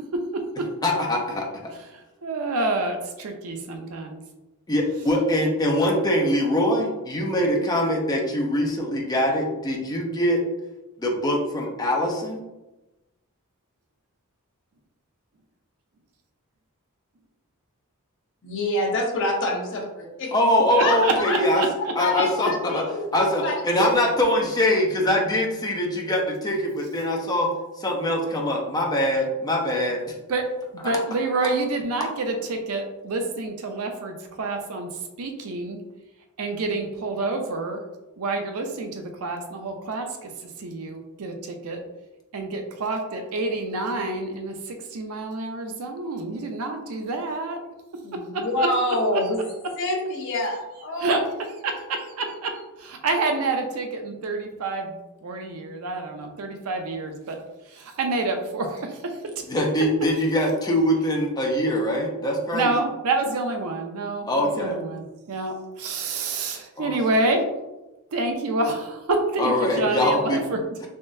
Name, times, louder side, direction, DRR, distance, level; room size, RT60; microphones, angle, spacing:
voice 1, 0.0-0.7 1.8-4.2 20.8-21.7 30.3-30.5 30.8-35.8 36.4-37.9 38.2-41.9 42.3-47.6 47.9-48.7 49.1-49.2 51.0-55.0 55.2-57.4 57.6-59.3 62.5-67.5 68.1-70.6, right 2 dB, 75° right, 4 dB, 0.5 m, -28 dB
voice 2, 0.8-1.5 4.7-10.4 11.0-12.4 20.3-21.6 22.0-22.8 23.1-27.5 27.8-30.0 59.5-62.7 64.3-64.7 66.8-67.0 69.4-70.4, left 1 dB, 15° left, -1 dB, 0.6 m, -23 dB
voice 3, 18.4-20.3 20.8-21.4 22.0-23.9 48.0-49.4 49.8-51.2, left 1 dB, 55° left, -1 dB, 0.8 m, -27 dB
3.6 x 3.1 x 2.6 m, 1.0 s
head